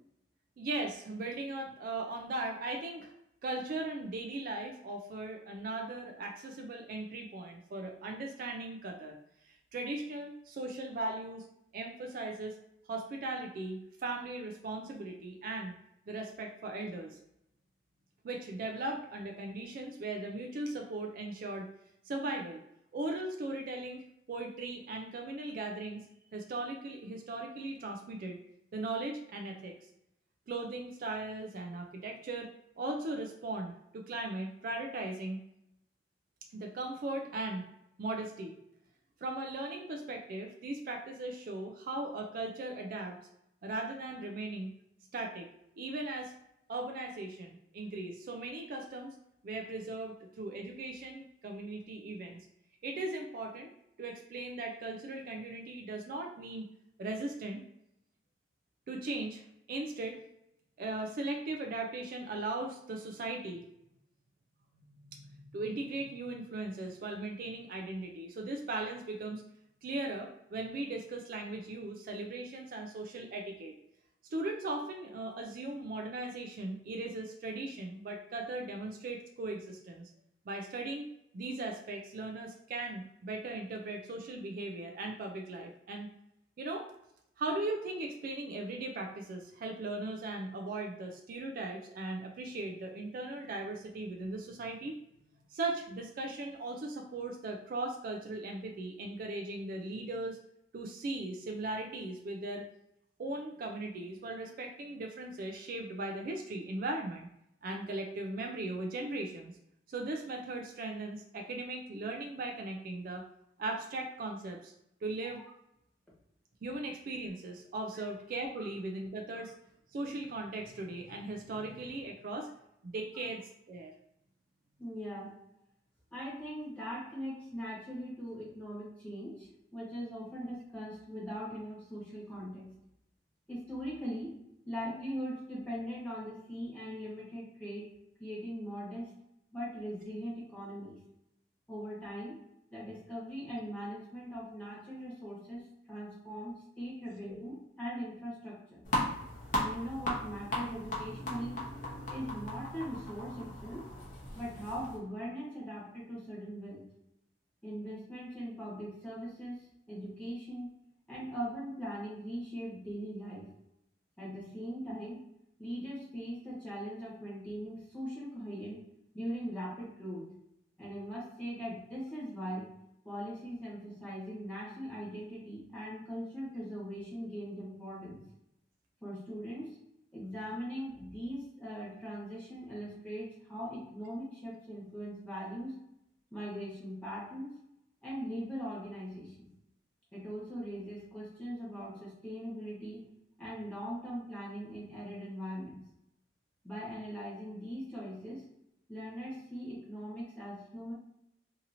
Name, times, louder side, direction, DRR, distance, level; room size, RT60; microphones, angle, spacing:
voice 1, 0.6-3.1 3.4-9.2 9.4-11.5 11.7-12.6 12.9-15.8 16.1-17.2 18.2-21.7 22.1-22.6 22.9-26.1 26.3-28.4 28.7-29.7 30.5-32.5 32.8-35.4 36.5-37.6 38.0-38.5 39.2-43.2 43.6-44.7 45.1-45.5 45.7-46.3 46.7-49.2 49.4-52.5 52.8-53.7 54.0-56.7 57.0-57.6 58.9-59.4 59.7-60.2 60.8-63.6 65.0-69.4 69.8-73.7 74.3-80.1 80.5-81.1 81.3-86.1 86.6-86.9 87.4-94.9 95.5-100.4 100.7-102.6 103.2-107.3 107.6-109.6 109.9-113.2 113.6-114.7 115.0-115.4 116.6-119.5 119.9-122.5 122.8-123.9, right 2 dB, 50° right, 2 dB, 0.3 m, -38 dB
voice 2, 124.8-125.4 126.1-132.7 133.5-134.3 134.6-137.9 138.2-139.2 139.5-141.0 141.7-142.3 142.7-148.8 149.5-151.6 152.1-153.8 154.3-156.8 157.6-160.7 161.1-163.5 164.2-165.2 165.6-168.8 169.1-170.3 170.8-172.7 173.0-178.2 179.0-179.7 180.1-185.8 186.3-187.5 188.0-189.5 190.1-193.1 193.4-195.8 196.6-198.4 198.9-200.9, equal, 10° left, -7 dB, 1.2 m, -41 dB
sound 1, 148.8-155.0, left 1 dB, 45° left, 0.8 m, -37 dB
2.8 x 2.7 x 2.5 m, 0.80 s
head